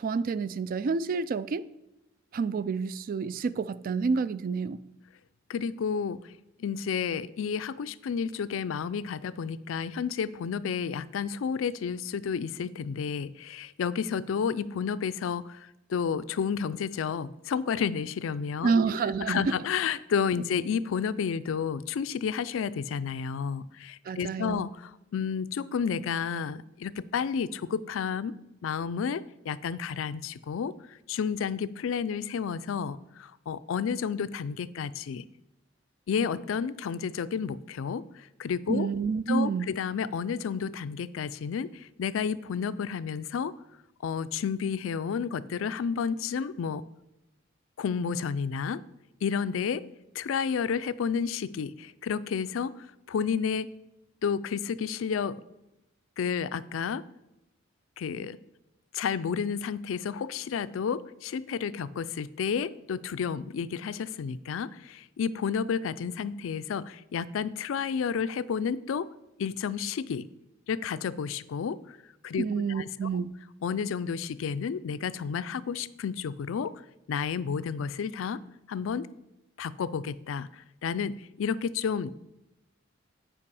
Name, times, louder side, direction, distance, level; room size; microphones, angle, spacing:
voice 1, 0.0-1.7 2.3-4.8 18.6-19.4 24.1-24.7 38.7-39.7 72.4-73.3, right 5 dB, 45° right, 0.3 m, -28 dB
voice 2, 5.5-6.2 6.6-18.8 19.3-28.3 28.6-35.3 36.1-38.9 39.3-43.5 44.0-46.8 47.8-48.8 49.2-49.9 50.1-53.7 54.2-55.4 56.2-57.0 58.0-58.4 58.9-69.1 69.4-70.3 70.7-72.0 72.2-73.1 73.6-76.7 77.1-78.4 78.7-79.1 79.6-80.5 80.8-82.2, left 6 dB, 80° left, 0.4 m, -31 dB
8.6 x 5.1 x 4.8 m
head